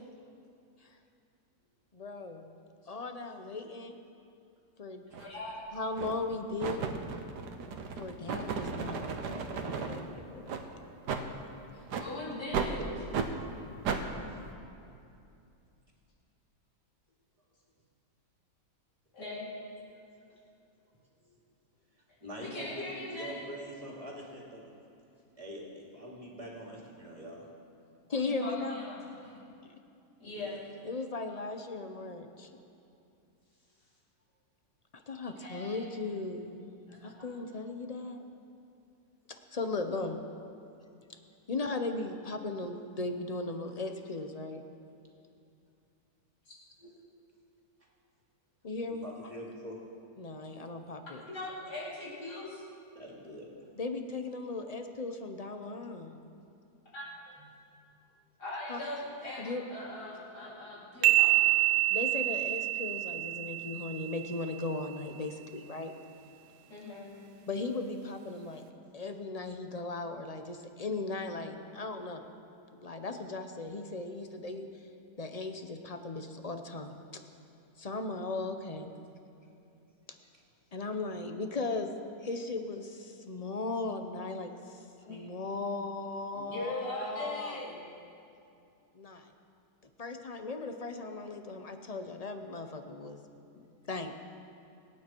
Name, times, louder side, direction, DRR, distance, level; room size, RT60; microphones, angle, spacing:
voice 1, 1.9-2.5 2.9-4.0 4.8-5.0 5.7-6.9 8.0-10.6 28.1-28.9 29.6-29.7 30.8-32.5 34.9-36.7 37.0-38.2 39.5-40.2 41.1-41.2 41.5-44.6 48.6-49.1 50.2-51.2 53.8-56.2 58.7-58.8 59.4-59.6 61.9-65.9 67.5-68.6 68.9-72.2 72.7-74.9 75.2-77.0 77.8-78.9 80.7-81.9 82.2-87.6 88.9-89.3 90.0-93.2 93.6-94.1, left 3 dB, 35° left, 6 dB, 0.6 m, -37 dB
sound 1, 5.1-5.3 6.0-6.3 6.6-10.0 10.5-10.6 11.1-11.2 11.9-12.1 12.5-12.7 13.1-13.3 13.9-14.0, right 5 dB, 80° right, 1.6 m, -34 dB
voice 2, 5.2-5.5 11.7-13.1 19.1-19.5 22.4-23.4 28.2-29.4 30.2-30.6 35.2-35.8 36.9-37.0 46.8-46.9 51.3-52.6 56.9-57.1 58.4-61.5 66.7-67.1 85.0-85.2 86.3-87.8, left 2 dB, 80° left, -8 dB, 4.8 m, -40 dB
voice 3, 22.2-24.7 25.4-27.4 30.2-30.6 47.8-47.9 48.9-49.8 52.9-53.7 57.4-57.5, equal, 20° right, -3 dB, 2.7 m, -44 dB
sound 2, 61.0-64.6, right 16 dB, 60° right, 0.9 m, -27 dB
26.0 x 9.2 x 4.5 m, 2.6 s
omnidirectional pair, 1.7 m